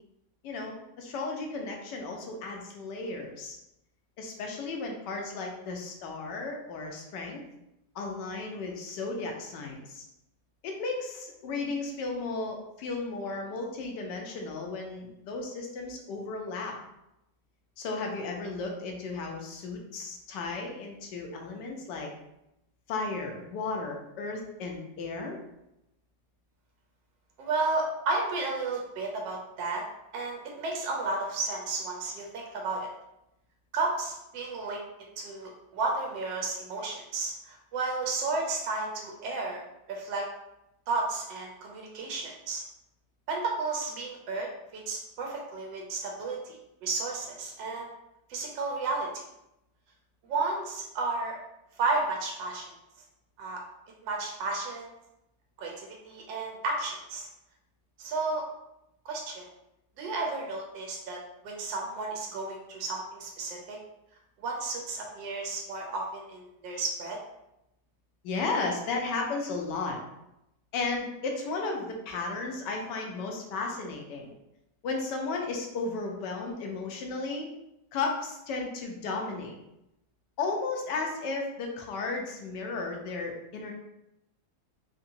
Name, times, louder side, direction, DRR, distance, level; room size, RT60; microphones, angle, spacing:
voice 1, 0.4-3.6 4.2-7.4 7.9-10.1 10.6-16.8 17.8-22.1 22.9-25.4 68.2-70.0 70.7-74.3 74.8-77.5 77.9-79.6 80.4-83.7, left 3 dB, 75° left, 1 dB, 1.3 m, -34 dB
voice 2, 27.4-29.8 30.1-32.9 33.7-34.9 35.2-39.6 39.9-40.2 40.9-42.6 43.3-44.5 44.7-47.9 48.3-49.2 50.3-51.4 51.8-52.6 53.4-53.6 54.0-54.9 55.6-57.3 58.0-58.4 59.0-59.5 60.0-61.2 61.4-63.8 64.4-67.2, right 3 dB, 85° right, 0 dB, 1.3 m, -32 dB
3.9 x 2.8 x 2.6 m, 0.86 s
omnidirectional pair, 1.9 m